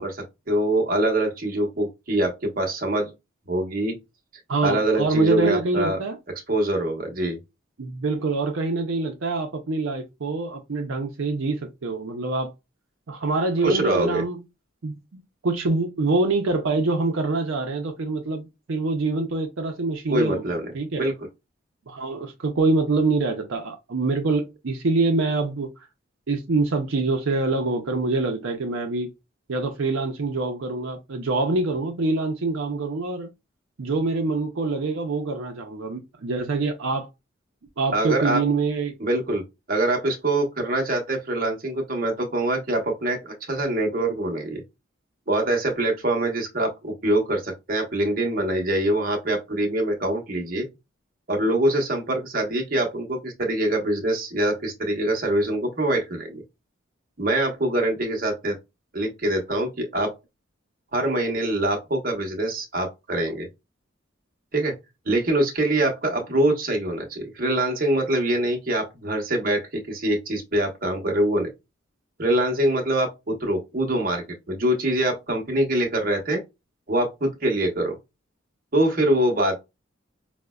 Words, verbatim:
कर सकते हो, अलग-अलग चीज़ों को की आपके पास समझ होगी, हाँ, अलग-अलग और मुझे चीज़ों में कहीं न कहीं आपका लगता है एक्सपोज़र होगा। जी, बिल्कुल, और कहीं न कहीं लगता है आप अपनी लाइफ़ को अपने ढंग से जी सकते हो। मतलब आप हमारा खुश जीवन में अगर रहोगे। हम कुछ वो वो नहीं कर पाए जो हम करना चाह रहे हैं, तो फिर मतलब फिर वो जीवन तो एक तरह से मशीन कोई ही हो गया, मतलब नहीं। ठीक है? बिल्कुल, हाँ, उसका कोई मतलब नहीं रह जाता। अ, मेरे को इसीलिए मैं अब इस इन सब चीज़ों से अलग होकर मुझे लगता है कि मैं भी या तो फ्रीलांसिंग जॉब करूँगा, जॉब नहीं करूँगा, फ्रीलांसिंग काम करूँगा और जो मेरे मन को लगेगा वो करना चाहूँगा। जैसा कि आप आपके अगर आप ओपिनियन में बिल्कुल, अगर आप इसको करना चाहते हैं फ्रीलांसिंग को, तो मैं तो कहूँगा कि आप अपना एक अच्छा-सा नेटवर्क बनाइए। बहुत ऐसे प्लेटफ़ॉर्म है जिसका आप उपयोग कर सकते हैं। आप लिंक्डइन बनाई जाइए, वहाँ पे आप प्रीमियम अकाउंट लीजिए और लोगों से संपर्क साधिए कि आप उनको किस तरीके का बिज़नेस या किस तरीके का सर्विस उनको प्रोवाइड करेंगे। मैं आपको गारंटी के साथ दे लिख के देता हूँ कि आप हर महीने लाखों का बिज़नेस आप करेंगे, ठीक है? लेकिन उसके लिए आपका अप्रोच सही होना चाहिए। फ्रीलांसिंग मतलब ये नहीं कि आप घर से बैठ के किसी एक चीज़ पे आप काम कर रहे हो, वो नहीं। फ्रीलांसिंग मतलब आप उतरो, कूदो मार्केट में। जो चीज़ें आप कंपनी के लिए कर रहे थे, वो आप खुद के लिए करो। तो फिर वो बात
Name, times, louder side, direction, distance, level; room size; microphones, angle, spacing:
voice 1, 0.0-3.1 3.5-3.9 4.6-6.0 6.5-7.4 13.6-14.2 20.1-20.7 21.0-21.1 37.9-38.4 39.0-39.4 39.7-44.6 45.3-50.7 51.3-56.4 57.2-58.6 58.9-60.1 60.9-63.5 64.5-64.7 65.1-71.5 72.2-73.1 73.4-76.4 76.9-78.0 78.7-79.6, right 1 dB, 45° right, 0.9 m, -24 dB
voice 2, 4.5-6.2 7.8-12.5 13.1-14.4 14.8-21.0 21.9-25.9 26.3-29.1 29.5-33.3 33.8-37.1 37.8-39.0, right 3 dB, 70° right, 0.5 m, -25 dB
5.0 x 2.1 x 2.3 m
head